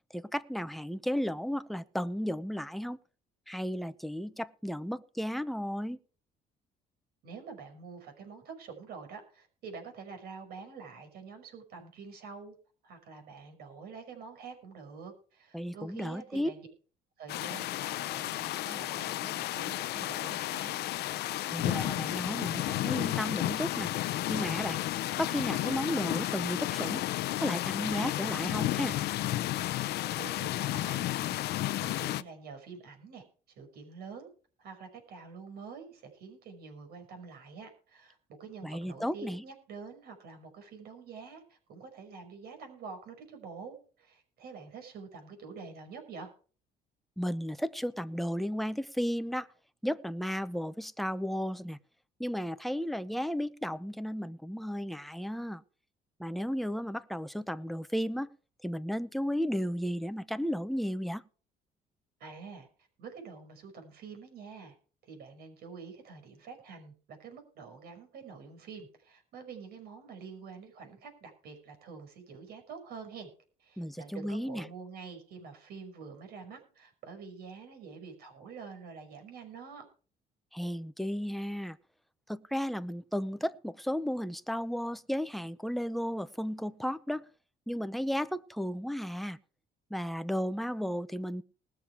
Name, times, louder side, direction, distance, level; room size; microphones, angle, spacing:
voice 1, 0.1-3.0 3.5-6.0 15.5-16.5 21.5-23.9 24.3-24.8 25.2-27.0 27.4-29.0 38.6-39.4 47.2-49.5 49.8-51.8 52.2-55.6 56.2-58.3 58.6-61.2 73.8-74.6 80.5-81.8 82.3-87.2 87.7-89.4 89.9-91.4, equal, ahead, 0.8 m, -34 dB
voice 2, 7.2-12.6 12.8-16.6 17.2-20.8 30.2-34.3 34.6-46.3 62.2-62.7 63.0-64.8 65.0-73.3 73.6-79.9, right 5 dB, 65° right, 5.7 m, -47 dB
sound 1, 17.3-32.2, left 15 dB, 75° left, 0.8 m, -32 dB
20.0 x 7.3 x 4.8 m
cardioid pair, 110°, 17 cm